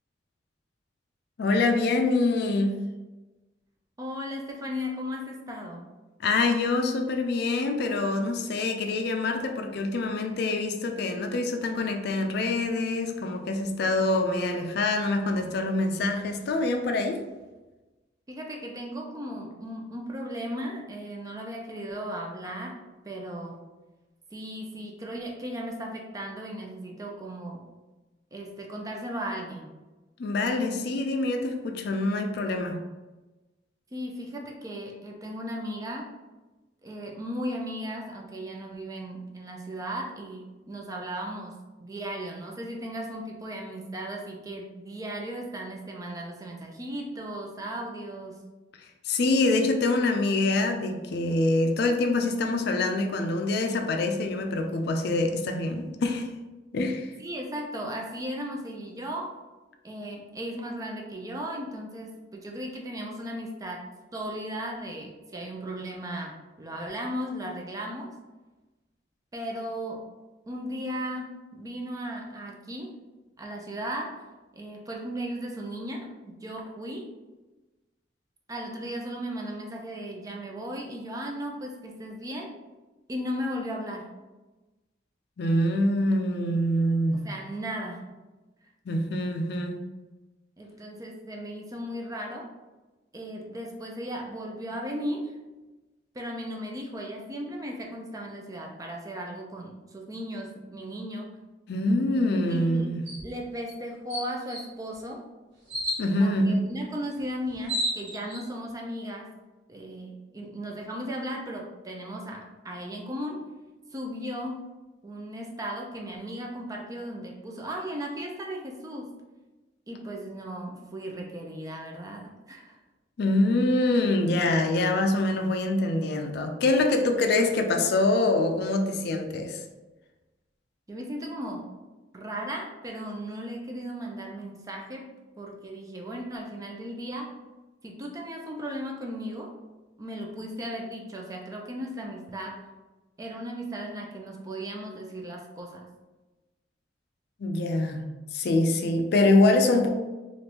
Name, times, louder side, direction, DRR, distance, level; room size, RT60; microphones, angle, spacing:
voice 1, 1.4-2.8 6.2-17.2 30.2-32.8 49.0-56.3 56.7-57.1 85.4-87.2 88.9-89.8 101.7-103.0 106.0-106.5 123.2-129.6 147.4-148.0 148.3-149.9, left 2 dB, 60° left, 4 dB, 0.4 m, -25 dB
voice 2, 4.0-5.8 18.3-23.6 24.3-27.7 28.3-29.7 33.9-36.2 36.8-48.4 57.2-59.3 59.8-68.2 69.3-70.1 70.5-73.0 73.4-74.2 74.5-77.1 78.5-82.5 83.1-84.1 87.1-88.1 90.6-92.5 93.1-95.4 96.1-101.4 102.5-105.3 106.2-109.3 109.7-113.5 113.9-114.7 115.0-119.2 119.9-122.8 130.9-131.7 132.1-137.4 137.8-139.6 140.0-142.7 143.2-145.9, equal, 20° right, 0 dB, 0.4 m, -36 dB
sound 1, 103.1-103.3 103.7-103.8 104.1-104.6 105.7-106.0 107.2-107.3 107.5-108.4, equal, 75° right, 1.2 m, -31 dB
3.4 x 2.5 x 2.8 m, 1.1 s
head